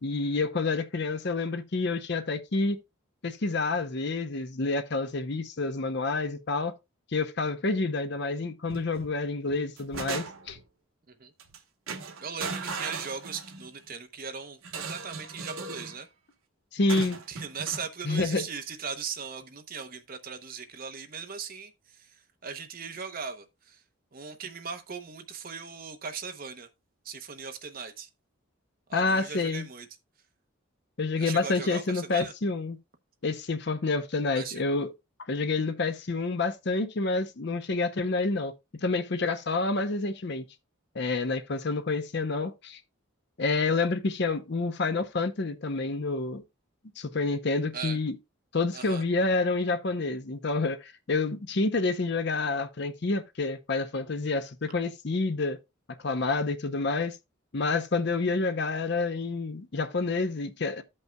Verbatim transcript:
E eu, quando era criança, eu lembro que eu tinha até que pesquisar, às vezes, ler aquelas revistas, manuais e tal, que eu ficava perdido, ainda mais em, quando o jogo era em inglês e tudo mais. Uhum. Eu lembro que tinha jogos no Nintendo que eram completamente em japonês, né? Sim. Nessa época não existia isso de tradução, não tinha alguém pra traduzir aquilo ali, mesmo assim a gente ia e jogava. Um que me marcou muito foi o Castlevania, Symphony of the Night. Ah, eu sei. Joguei muito. Eu joguei eu bastante esse no P S um, esse Symphony of the Night. Eu, eu joguei ele no P S um bastante, mas não cheguei a terminar ele não. E também fui jogar só mais recentemente. É, na infância eu não conhecia não. É, eu lembro que tinha o Final Fantasy também no Super Nintendo, que é. todos que eu via eram em japonês. Então eu tinha interesse em jogar a franquia, porque Final Fantasy é super conhecida, aclamada e tudo mais. Mas quando eu ia jogar era em japonês, e que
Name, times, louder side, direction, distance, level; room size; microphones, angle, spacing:
voice 1, 0.0-2.8 3.2-6.7 7.1-10.6 16.7-17.2 18.1-18.4 28.9-29.6 31.0-32.8 33.2-34.9 35.3-38.5 38.8-40.4 40.9-42.8 43.4-46.4 47.0-48.2 48.5-55.6 56.0-57.2 57.5-60.8, left 3 dB, 50° left, 0.6 m, -28 dB
sound 1, 8.7-9.1 9.5-10.6 11.4-11.6 11.9-13.7 14.6-16.0 16.9-17.9, right 4 dB, 80° right, 1.1 m, -37 dB
voice 2, 12.2-16.1 17.1-23.8 24.1-26.7 27.0-28.1 28.9-29.9 31.2-32.3 34.3-34.6 47.7-48.0 48.7-49.0, right 6 dB, 40° right, 0.8 m, -39 dB
14.5 x 5.4 x 2.2 m
head